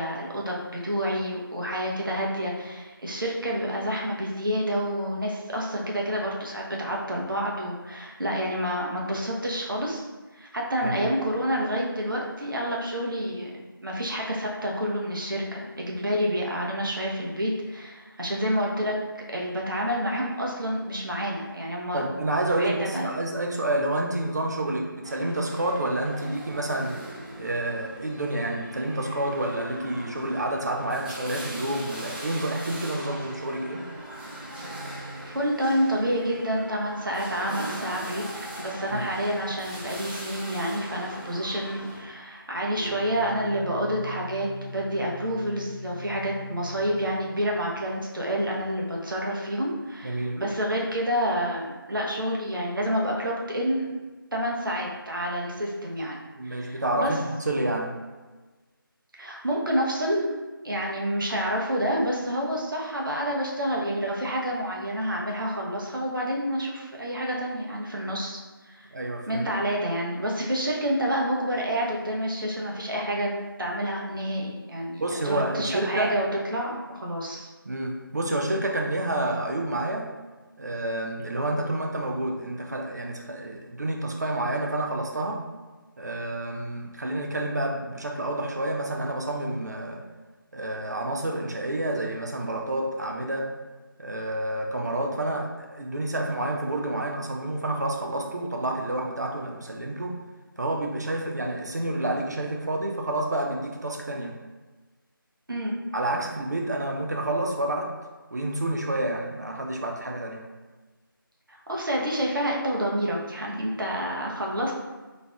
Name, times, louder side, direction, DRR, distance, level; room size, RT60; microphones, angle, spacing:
voice 1, 0.0-10.0 10.3-13.5 13.8-19.0 19.3-22.0 22.6-23.1 35.2-38.2 38.6-53.9 54.3-56.2 56.4-57.1 59.2-60.3 60.6-68.9 69.3-73.3 73.6-77.5 105.5-105.7 111.5-114.7, equal, 65° right, -2 dB, 0.9 m, -28 dB
voice 2, 21.9-27.0 27.4-33.8 38.9-39.0 50.0-50.4 56.4-57.2 57.5-58.0 68.9-69.4 75.0-76.2 77.7-80.1 80.6-85.5 86.0-90.0 90.5-93.5 94.0-100.2 100.6-104.4 105.9-107.9 108.3-110.5, right 1 dB, 50° right, 1 dB, 0.6 m, -29 dB
sound 1, 25.0-42.0, right 1 dB, 25° right, 0.8 m, -40 dB
sound 2, 42.8-48.0, equal, 35° left, 1.1 m, -40 dB
4.1 x 3.2 x 2.3 m, 1.3 s
figure-of-eight pair, 165°, 12 cm